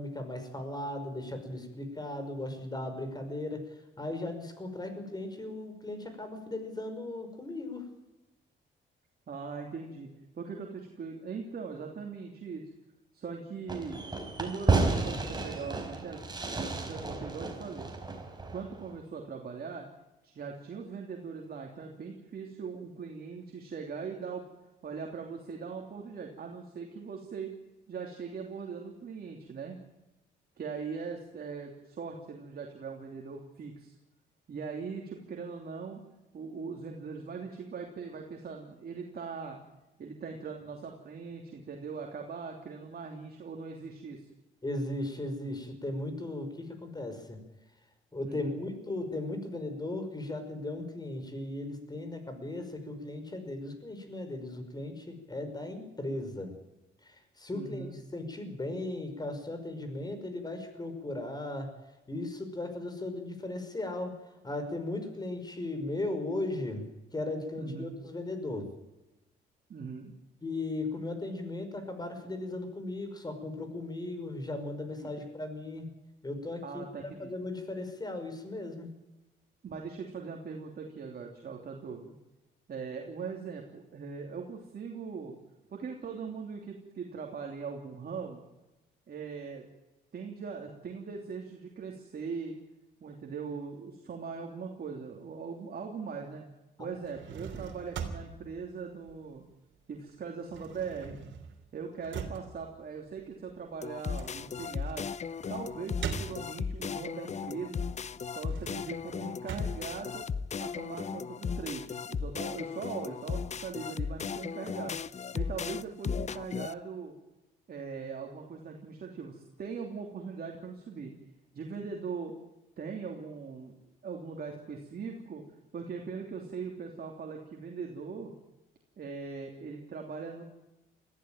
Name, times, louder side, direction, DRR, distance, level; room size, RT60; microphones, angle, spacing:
voice 1, 0.0-7.9 44.6-47.4 48.1-56.5 57.0-61.7 62.1-64.1 64.4-66.9 67.1-68.7 70.4-75.9 76.2-78.9 96.8-96.9, left 2 dB, 20° left, 8 dB, 5.6 m, -37 dB
voice 2, 9.3-10.1 10.3-12.6 13.1-14.0 14.4-16.2 16.5-17.9 18.5-19.8 20.2-24.5 24.8-27.5 27.9-29.8 30.6-33.9 34.5-36.0 36.3-39.6 40.0-44.2 48.2-48.6 57.5-58.0 67.6-67.9 69.7-70.1 75.0-75.3 76.6-77.3 79.6-82.1 82.7-85.4 85.7-88.4 89.1-89.7 90.1-92.6 93.0-96.4 96.8-99.4 99.9-101.2 101.7-105.1 105.5-107.8 108.3-110.3 110.6-114.9 115.3-117.2 117.7-121.1 121.5-122.3 122.8-123.7 124.0-125.4 125.7-128.3 129.0-130.4, right 5 dB, 50° right, 1 dB, 3.1 m, -40 dB
Fireworks, 13.7-18.9, right 3 dB, 20° right, 4.8 m, -32 dB
sound 1, 96.9-99.8 100.1-106.9 107.3-110.9, right 6 dB, 70° right, 3.1 m, -43 dB
sound 2, 103.8-116.7, left 6 dB, 35° left, 0.7 m, -36 dB
21.0 x 15.0 x 9.1 m, 0.99 s
cardioid pair, 90°, 20 cm